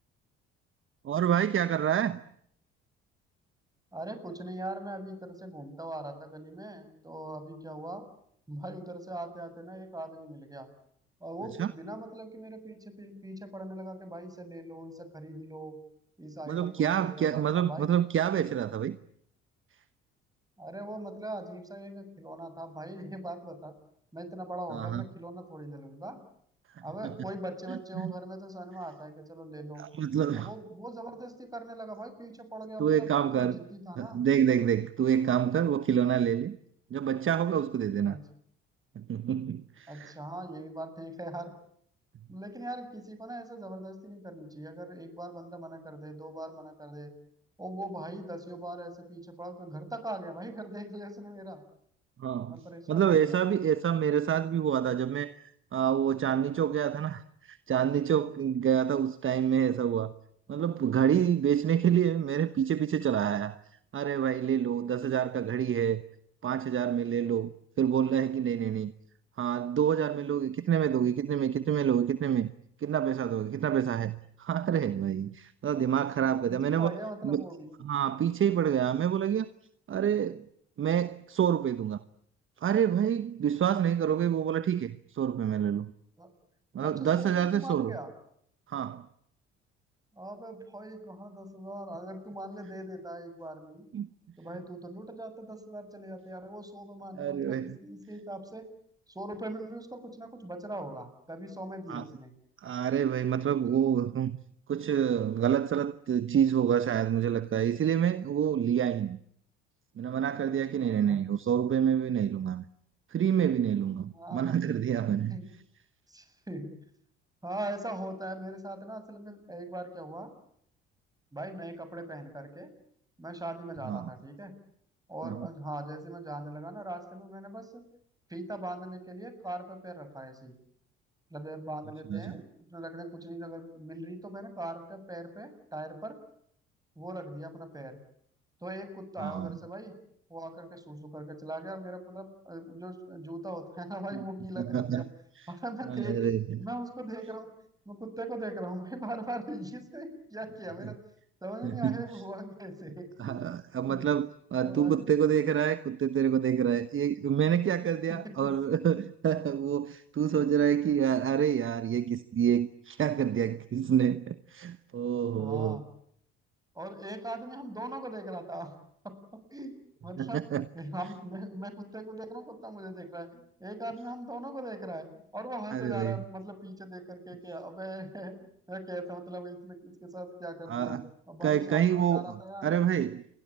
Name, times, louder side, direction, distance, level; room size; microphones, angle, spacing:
voice 1, 1.0-2.2 11.6-11.7 16.5-19.0 24.7-25.0 26.8-27.1 27.7-28.1 29.8-30.5 32.8-33.5 34.0-36.6 36.9-38.2 38.9-40.1 52.2-52.6 52.9-60.1 60.5-63.6 63.9-66.0 66.4-67.5 67.8-68.9 69.4-72.5 72.8-77.0 77.2-77.4 77.8-79.5 79.9-80.4 80.8-82.0 82.6-85.9 86.7-87.9 88.7-89.1 93.9-94.1 97.2-97.8 101.9-102.0 102.6-104.4 104.7-109.2 110.0-112.6 113.1-115.3 123.9-124.1 125.2-125.5 132.1-132.3 139.2-139.5 144.6-145.0 145.4-145.5 145.9-146.4 151.6-151.9 153.2-165.8 170.2-170.6 175.7-176.2 180.7-181.1 181.4-182.4 182.6-183.2, right 9 dB, 40° right, 1.1 m, -27 dB
voice 2, 3.9-8.0 8.5-10.7 11.2-15.8 16.2-17.9 20.6-23.7 24.1-26.2 26.8-29.9 30.3-34.2 38.0-38.2 39.9-41.5 42.3-47.1 47.6-51.6 52.4-53.4 75.8-75.9 76.3-77.7 86.2-86.3 86.8-88.1 90.1-93.8 94.4-98.7 99.1-102.3 103.6-103.7 111.0-111.2 114.1-114.7 115.3-115.5 116.1-116.7 117.4-120.3 121.3-122.7 123.2-124.6 125.1-127.8 128.3-130.5 131.3-136.2 137.0-138.0 138.6-139.9 140.3-145.1 145.5-146.3 146.6-147.5 147.9-151.0 151.4-153.3 153.9-154.0 154.6-155.1 158.2-158.5 165.3-165.8 166.7-168.8 169.0-169.2 169.5-169.8 170.0-170.4 170.7-182.7, right 1 dB, 10° right, 7.2 m, -41 dB
29.0 x 23.0 x 8.8 m
hypercardioid pair, 55°, 32 cm